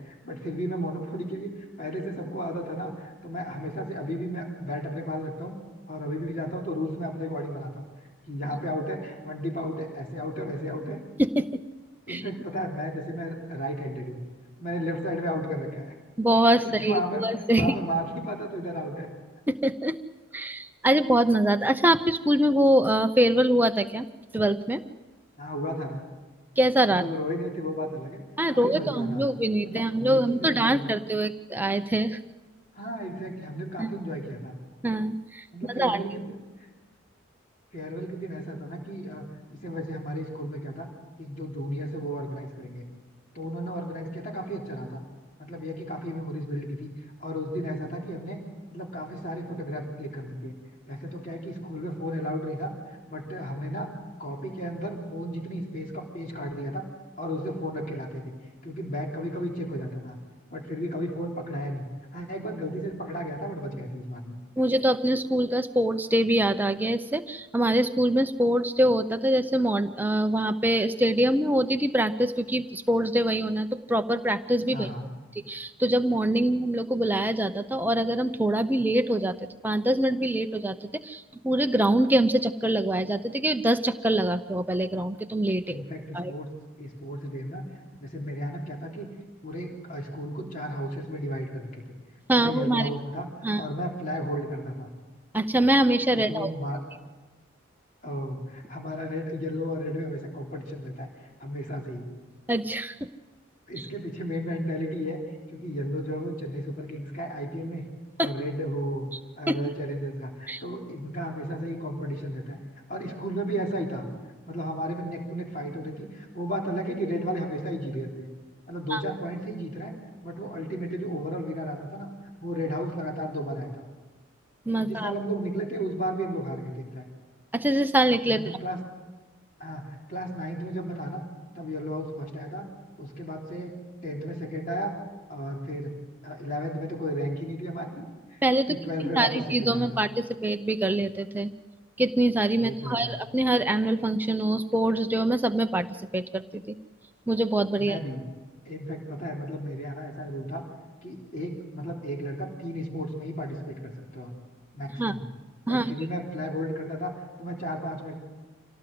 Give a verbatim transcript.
But फिर भी मैं मोनोपोली की पहले से सबको आदत है ना, तो मैं हमेशा से अभी भी मैं बैट अपने पास रखता हूँ और अभी भी जाता हूँ तो रूल्स में अपने अकॉर्डिंग बनाता हूँ कि यहाँ पे आउट है, वन टिप आउट है, ऐसे आउट है, वैसे आउट है। तो पता है मैं जैसे मैं राइट हैंडेड हूँ, मैंने लेफ्ट साइड में आउट कर रखा है। बहुत सही, बहुत सही। मार नहीं पाता तो इधर आउट है। अरे बहुत मजा आता। अच्छा आपके स्कूल में वो फेयरवेल हुआ था क्या ट्वेल्थ में? हाँ हुआ था। कैसा रहा? रोए नहीं थे वो बात अलग है। हाँ रोए तो हम लोग भी नहीं थे, हम लोग हम तो डांस करते हुए आए थे। हाँ एग्जैक्टली, हमने काफी एंजॉय किया था। हाँ मजा आ गया। फेयरवेल के दिन ऐसा था ना कि इसे वजह हमारे स्कूल में क्या था कि जो जूनियर से वो ऑर्गेनाइज करेंगे, तो उन्होंने ऑर्गेनाइज किया था, काफी अच्छा रहा था। मतलब ये कि काफी मेमोरीज बिल्ड की थी। और उस दिन ऐसा था कि हमने मतलब काफी सारी फोटोग्राफ क्लिक करनी थी। वैसे तो क्या है कि स्कूल में फोन अलाउड नहीं था, बट हमने ना कॉपी के अंदर फोन जितनी स्पेस का पेज काट दिया था और उसे फोन रख के लाते थे, क्योंकि बैग कभी कभी चेक हो जाता था, बट फिर भी कभी फोन पकड़ाया नहीं। हाँ एक बार गलती से पकड़ा गया था बट बच गया था इस बार। मुझे तो अपने स्कूल का स्पोर्ट्स डे भी याद आ गया इससे। हमारे स्कूल में स्पोर्ट्स डे होता था, जैसे वहाँ पे स्टेडियम में होती थी प्रैक्टिस, क्योंकि स्पोर्ट्स डे वही होना है तो प्रॉपर प्रैक्टिस भी वही थी। तो जब मॉर्निंग में हम लोग को बुलाया जाता था और अगर हम थोड़ा भी लेट हो जाते थे, पाँच दस मिनट भी लेट हो जाते थे, तो पूरे ग्राउंड के हमसे चक्कर लगवाए जाते थे कि दस चक्कर लगा के हो पहले ग्राउंड के, तुम लेट है। स्पोर्ट्स डे ना जैसे मेरे यहाँ क्या था कि पूरे स्कूल को चार हाउसेस में डिवाइड करके थे। हाँ वो हमारे हाँ। और मैं फ्लैग होल्ड करता था। अच्छा मैं हमेशा रेड हाउस। हमारा रेड येलो और रेड में हमेशा कॉम्पिटिशन रहता है हमेशा से ही। अच्छा इसके पीछे मेन मेंटालिटी है क्योंकि येलो जो है वो चेन्नई सुपर किंग्स का आईपीएल में, और रेड वो चैलेंजर्स का, तो इनका हमेशा से ही कंपटीशन रहता है। और स्कूल में भी ऐसा ही था, मतलब हमारे में नेक टू नेक फाइट हो रही थी। वो बात अलग है कि रेड वाले हमेशा ही जीत रहे थे, मतलब दो चार पॉइंट से ही जीत रहे हैं, बट वो अल्टीमेटली जो ओवरऑल विनर आता था ना वो रेड हाउस लगातार दो बार आया था। जिस साल हम लोग निकले थे उस बार भी हम लोग हार गए थे। अच्छा जिस साल निकले थे क्लास हाँ क्लास नाइन्थ में जब मैं था ना तब येलो हाउस फर्स्ट आया था, उसके बाद से टेंथ में सेकंड आया, और फिर इलेवेंथ में तो कोई रैंक ही नहीं थी हमारी। पहले तो कितनी सारी चीज़ों में पार्टिसिपेट भी कर लेते थे, कितनी सारी। मैं तो हर अपने हर एनुअल फंक्शन हो, स्पोर्ट्स डे हो, मैं सब में पार्टिसिपेट करती थी, मुझे बहुत बढ़िया। इनफैक्ट पता है मतलब मेरे यहाँ ऐसा रूल था कि एक मतलब एक लड़का तीन स्पोर्ट्स में ही पार्टिसिपेट कर सकते हो मैक्सिमम। हाँ हाँ मैं फ्लैग होल्ड करता था तो मैं चार पाँच में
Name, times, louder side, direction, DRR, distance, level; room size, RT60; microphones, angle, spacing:
voice 1, 0.0-1.5 1.8-5.5 5.9-7.8 8.3-11.0 12.1-14.2 14.6-15.9 16.6-17.2 17.5-19.1 25.4-26.0 26.9-28.2 28.5-29.3 29.6-30.9 32.7-34.6 35.5-36.3 36.6-36.7 37.7-39.2 39.5-40.9 41.2-42.8 43.3-45.0 45.4-46.9 47.2-48.4 48.7-50.5 50.9-53.9 54.2-56.8 57.2-58.3 58.6-60.2 60.5-61.9 62.1-64.4 74.7-75.1 85.7-86.5 86.8-87.6 88.0-89.1 89.4-91.8 92.4-93.3 93.6-94.9 96.1-96.8 98.0-101.1 101.4-102.1 103.7-105.2 105.5-107.8 108.2-109.1 109.4-112.6 112.9-114.1 114.5-118.3 118.7-119.9 120.2-122.1 122.4-123.9 124.8-127.0 128.3-128.8 129.6-131.2 131.5-132.7 133.0-133.7 134.0-134.9 135.3-135.9 136.2-138.4 138.7-140.0 142.6-143.2 147.8-148.2 148.7-150.6 151.0-154.3 154.7-155.2 155.7-157.1 157.4-158.1, equal, 40° left, 0 dB, 3.4 m, -33 dB
voice 2, 11.2-11.6 12.1-12.2 16.2-17.7 19.5-20.0 20.3-24.0 24.3-24.8 26.6-27.0 28.4-32.2 33.8-33.9 34.8-36.0 64.6-74.9 75.3-79.4 79.6-80.8 81.0-85.8 86.1-86.3 92.3-92.9 93.4-93.7 95.3-96.5 102.5-103.1 103.8-103.9 108.2-108.3 109.5-109.6 110.5-110.6 118.9-119.0 124.7-125.1 127.5-128.4 138.4-138.8 139.0-141.5 142.0-145.9 146.1-146.7 147.3-148.0 155.0-155.1 155.7-155.9, right 1 dB, 10° right, 8 dB, 0.7 m, -24 dB
26.0 x 17.5 x 7.8 m, 1.2 s
head